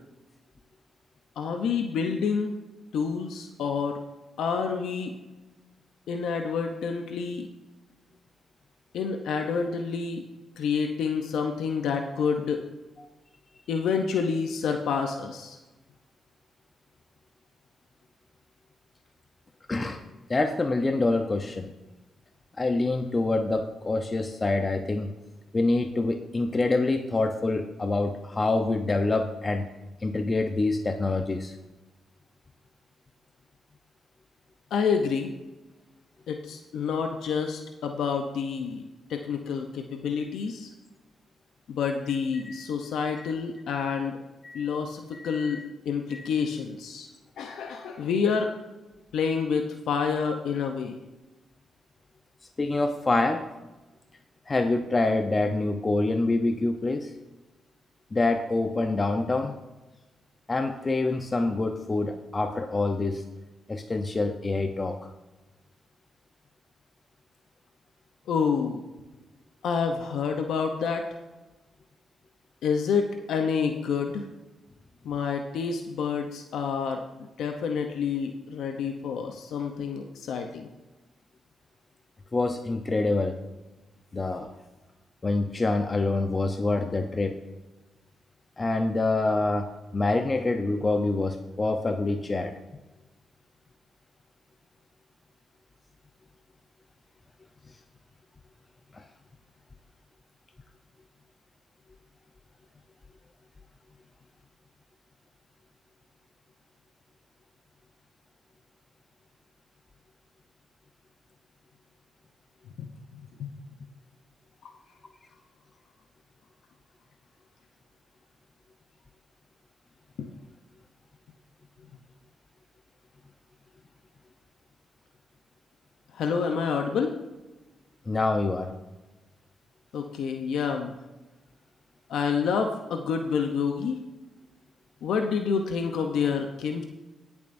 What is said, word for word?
Are we building tools or are we inadvertently inadvertently creating something that could eventually surpass us? That's the million dollar question. I lean toward the cautious side. I think we need to be incredibly thoughtful about how we develop and integrate these technologies. I agree. It's not just about the technical capabilities, but the societal and philosophical implications. We are playing with fire in a way. Speaking of fire, have you tried that new Korean B B Q place that opened downtown? I'm craving some good food after all this existential A I talk. Oh, I've heard about that. Is it any good? My taste buds are definitely ready for something exciting. It was incredible. The Vientiane alone was worth the trip, and the marinated bulgogi was perfectly charred. Hello, am I audible? Now you are. Okay, yeah. I love a good bulgogi. What did you think of their Kim?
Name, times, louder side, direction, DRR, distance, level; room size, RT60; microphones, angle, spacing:
voice 1, 1.4-2.6 2.9-4.0 4.4-5.1 6.1-7.5 8.9-10.2 10.6-12.6 13.7-15.6 34.7-35.3 36.3-38.8 39.1-40.7 41.7-44.2 44.5-47.1 47.4-48.5 49.1-51.0 68.3-68.8 69.6-71.0 72.6-74.3 75.0-80.7 112.8-112.9 113.1-113.5 120.2-120.3 126.1-127.2 129.9-130.9 132.1-134.1 135.0-136.8, left 6 dB, 80° left, 4 dB, 0.8 m, -28 dB
voice 2, 19.7-20.0 20.3-21.7 22.6-25.1 25.5-29.7 30.0-31.5 42.3-42.7 43.2-43.3 44.4-44.7 45.1-45.6 46.1-46.3 52.6-53.5 54.5-57.1 58.1-59.5 60.5-63.2 63.7-65.1 82.3-83.4 84.1-84.5 85.2-87.4 88.6-92.6 98.9-99.1 128.1-128.7, left 2 dB, 30° left, 6 dB, 0.7 m, -26 dB
19.0 x 7.1 x 2.7 m, 1.1 s
cardioid pair, 70°, 0 cm